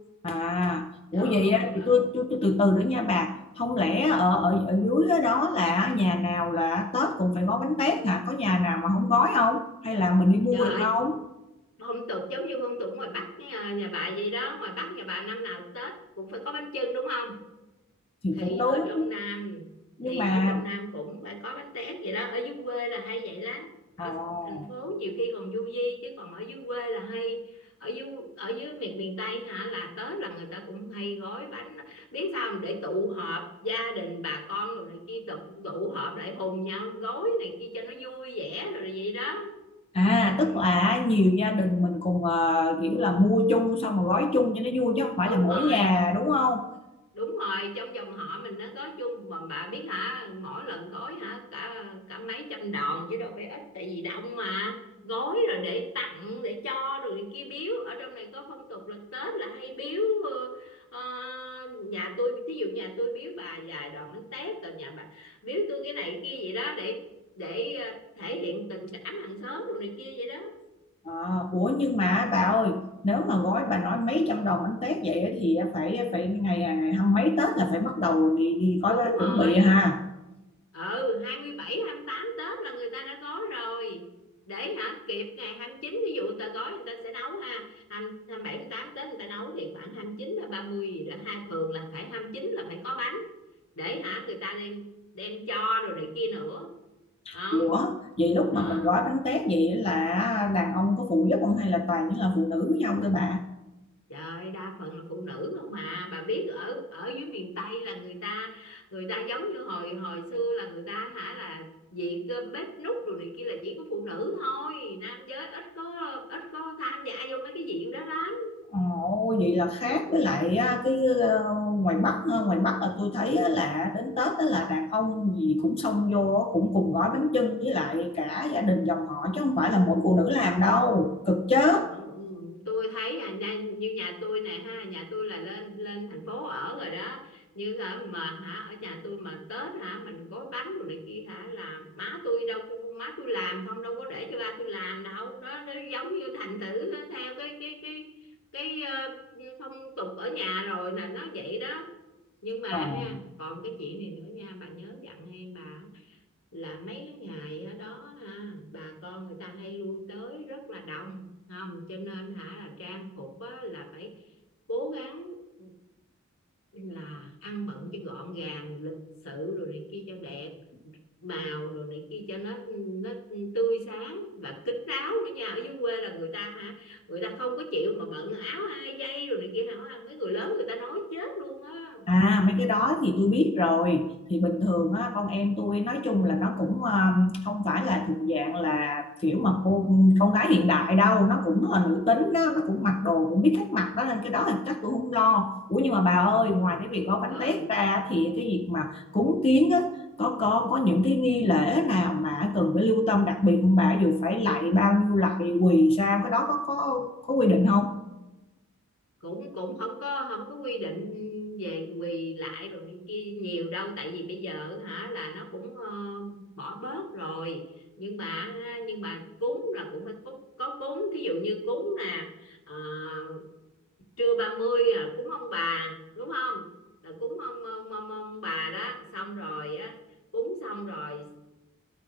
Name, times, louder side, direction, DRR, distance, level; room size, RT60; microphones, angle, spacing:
voice 1, 0.2-11.2 18.2-19.1 20.0-20.6 24.0-24.7 39.9-46.7 71.1-80.0 97.3-103.4 118.7-131.9 152.7-153.2 182.1-208.0, left 2 dB, 25° left, 5 dB, 0.5 m, -24 dB
voice 2, 1.1-2.0 10.5-10.9 11.8-17.3 18.3-19.7 20.0-23.7 24.0-24.1 24.5-39.5 40.4-40.7 45.2-45.9 47.1-54.7 55.0-67.0 67.4-70.5 78.9-79.8 80.7-84.0 84.5-93.2 93.8-94.8 95.1-96.7 97.3-97.8 98.5-98.9 104.1-118.5 120.2-120.5 131.9-148.0 148.5-151.9 152.4-155.9 156.5-164.1 164.7-165.7 166.7-168.9 169.2-170.5 171.2-182.1 196.3-196.8 197.3-197.7 209.2-217.6 218.0-223.5 224.2-226.6 227.0-229.9 230.3-231.3, equal, 70° left, 1 dB, 1.9 m, -34 dB
13.0 x 13.0 x 3.4 m, 1.0 s
head